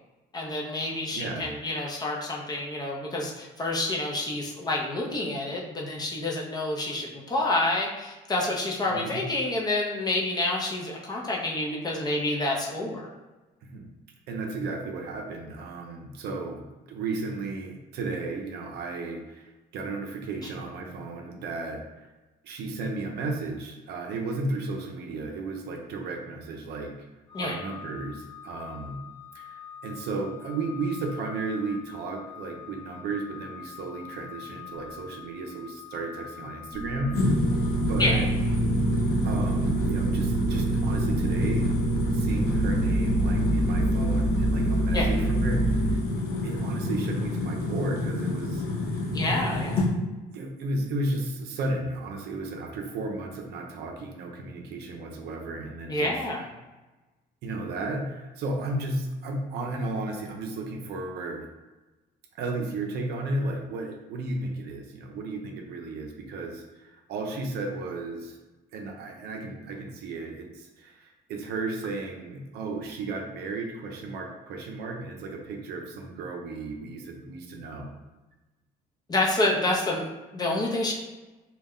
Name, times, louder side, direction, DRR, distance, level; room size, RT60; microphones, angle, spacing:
voice 1, 0.3-13.1 27.3-27.6 38.0-38.2 44.9-45.1 49.1-49.8 55.9-56.4 79.1-80.9, left 2 dB, 25° left, -2 dB, 0.5 m, -28 dB
voice 2, 1.1-1.5 8.9-9.2 13.6-13.9 14.3-22.1 22.4-26.9 27.4-29.0 29.3-37.4 37.9-38.3 39.2-41.8 42.1-46.0 46.4-49.1 50.3-56.2 57.4-61.5 62.3-68.4 68.7-77.9, right 2 dB, 70° right, 2 dB, 0.5 m, -34 dB
Organ, 27.3-38.0, left 9 dB, 40° left, 1.4 m, -45 dB
sound 1, 36.7-45.9, right 2 dB, 35° right, 0.9 m, -27 dB
sound 2, 37.1-49.9, left 1 dB, 65° left, 0.6 m, -28 dB
2.2 x 2.1 x 3.5 m, 1.2 s
cardioid pair, 110°, 17 cm